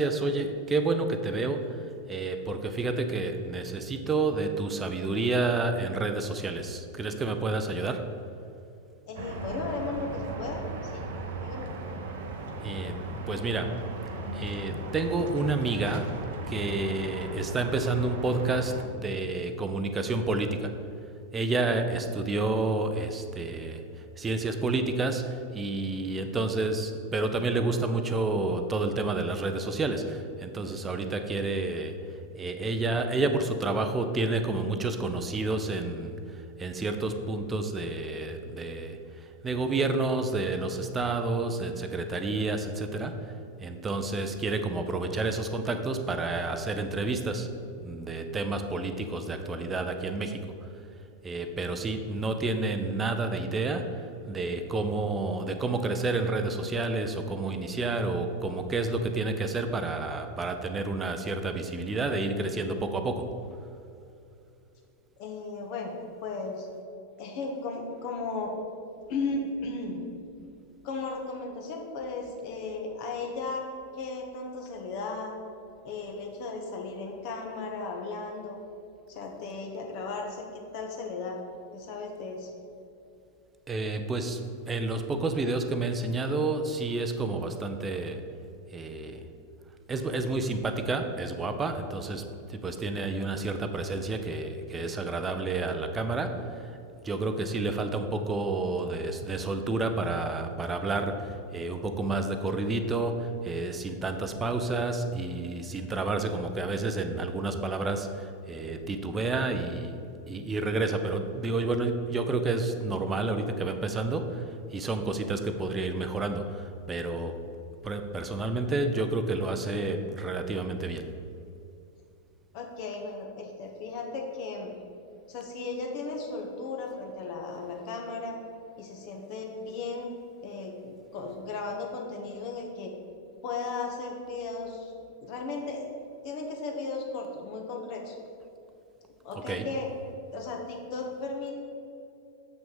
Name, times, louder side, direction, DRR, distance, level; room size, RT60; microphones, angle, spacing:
voice 1, 0.0-8.1 12.6-13.8 14.3-16.1 16.5-20.7 21.3-47.5 47.8-50.7 51.2-63.3 70.4-70.5 83.7-88.2 88.7-89.3 89.9-96.8 97.0-117.4 117.8-121.1 139.5-139.7, right 3 dB, 15° right, 7 dB, 0.7 m, -30 dB
voice 2, 9.1-11.0 11.4-11.7 21.7-21.8 65.2-65.9 66.2-66.7 67.2-68.5 69.1-70.0 70.8-73.6 73.9-75.3 75.8-78.6 79.1-81.4 81.7-82.5 122.5-124.7 125.3-128.4 128.8-130.1 130.4-132.9 133.4-135.9 136.2-138.1 139.2-139.9 140.3-141.5, left 3 dB, 45° left, 1 dB, 1.4 m, -35 dB
sound 1, 9.1-18.8, right 1 dB, 55° right, 0.9 m, -37 dB
7.5 x 6.0 x 5.0 m, 2.6 s
figure-of-eight pair, 90°, 0 cm